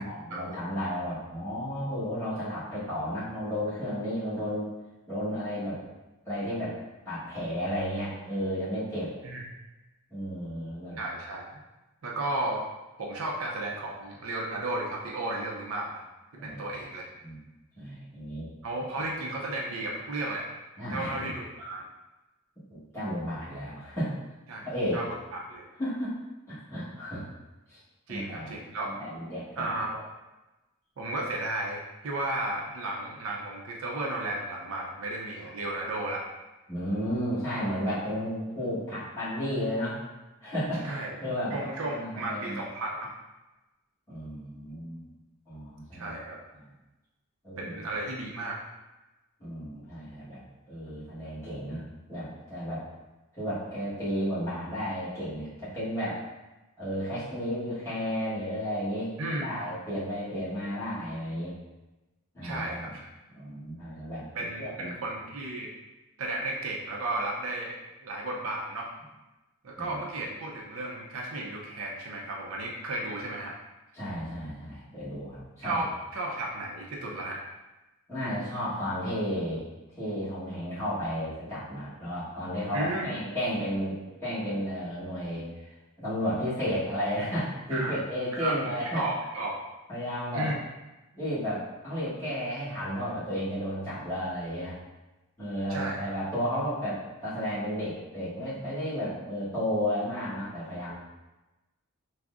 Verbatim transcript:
เราจำได้ว่าแบบอ๋อเออว่าเราจะหลับไปต่อนะเราโดนเครื่องนี้เราโดนโดนอะไรแบบอะไรที่แบบบาดแผลอะไรเงี้ยเออจะไม่เจ็บอืมอืมแบบใช่ใช่แล้วก็ผมชอบการแสดงของเลโอนาร์โดดิคาปิโอในเรื่องนี้มากนะที่เป็นตัวเอกเลยอืมใช่อย่างนี้เขาเขาจริงๆเขาแสดงดีกับทุกเรื่องแหละใช่เท่าเท่าที่ดูมาแก้บทบาทแล้ว ใช่ พระเอกเจ้าบทบาทเลยจริงคตั้งแต่รับจริงแล้วตั้งแต่แจ็คอ่า แล้วผมก็เสียดายที่ว่าหลังหนังของคริสโตเฟอร์โนแลนหลังๆมามันไม่ได้มีเลโอนาร์โดละอืมใช่เหมือนแบบเป็นคู่ผัดบัดดี้เลยเนาะ ใช่ คือแบบช่วงช่วงประมาณปีสองพันเนาะอืมอ๋อใช่ใช่ครับใช่เออ เป็นอะไรที่ดีมากอืมใช่ใช่แบบเออแสดงเก่งเนอะแบบจะแบบคือแบบแกตีบทบาทได้เก่งอ่ะจะเป็นแบบเออแคชมีฟยูแคนหรืออะไรอย่างงี้อืมได้เปลี่ยนไปเปลี่ยนมาได้อะไรอย่างงี้ใช่ใช่แล้วครับใช่อืมใช่แล้วแบบเป็นอีกเรื่องหเป็นนึ่งคนที่แสดงได้เก่งแล้วก็รับได้หลายบทบาทเนาะแล้วก็เมื่อกี้เห็นพูดถึงเรื่อง Catch Me If You Can ใช่ไหมครับผมอันนี้เคยดูใช่ไหมฮะใช่ใช่ใช่เคยดูครับชอบชอบชอบฉากไหนที่สุดละฮะน่าจะชอบตอนที่ที่ทอมแฮงค์เข้าไปจะจับมาครับแล้วแบบตอนที่เขาอืแกล้งมแกล้งเป็นแกล้งเป็นเอ่อหน่วยตำรวจพิเศษอะไรนะ ซีเคร็ตเอเจนต์อะไรนะ นึกออกนึกออกพยายามแบบอืมรีบแบบต้องรีบแก้ให้ทันเพราะว่าแบบตัวเองจะโดนจับแล้วอะไรอย่างเงี้ยเออใช่แต่แบบตัวเขาก็แบบตอนแสดงเป็นเด็กเด็กไม่ไม่ได้แบบเออโตอะไรมากนะแต่พยายาม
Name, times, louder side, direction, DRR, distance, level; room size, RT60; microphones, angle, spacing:
voice 1, 0.0-4.7 5.1-5.8 6.2-6.8 7.0-9.1 10.1-11.0 16.3-16.6 17.2-17.4 17.8-18.5 20.8-21.3 22.7-24.2 24.6-25.0 25.8-26.1 26.5-27.3 27.7-27.8 28.1-28.5 28.8-29.7 35.4-35.5 36.7-40.0 40.4-42.6 44.1-45.1 45.5-46.1 46.5-46.7 47.4-47.8 49.4-50.4 50.7-52.8 53.3-56.2 56.8-61.5 62.3-62.9 63.3-64.2 64.6-64.9 69.9-70.0 73.9-75.8 78.1-79.6 80.0-85.7 86.0-89.0 89.9-90.5 91.1-94.8 95.4-100.9, equal, 10° left, -13 dB, 1.2 m, -33 dB
voice 2, 11.0-11.6 12.0-12.6 13.0-16.0 16.3-17.1 18.6-20.5 20.9-21.8 24.5-24.6 24.9-25.1 25.3-25.7 28.1-29.0 29.6-30.0 31.0-36.2 40.8-41.2 41.5-43.1 45.9-46.4 47.6-48.6 59.2-59.6 62.4-63.1 64.3-65.7 66.2-68.9 69.6-73.5 75.6-77.4 82.7-83.2 87.7-88.0 88.4-88.6 88.9-89.6 90.3-90.6 95.7-96.0, right 2 dB, 70° right, -1 dB, 0.5 m, -33 dB
5.9 x 2.0 x 2.4 m, 1.1 s
head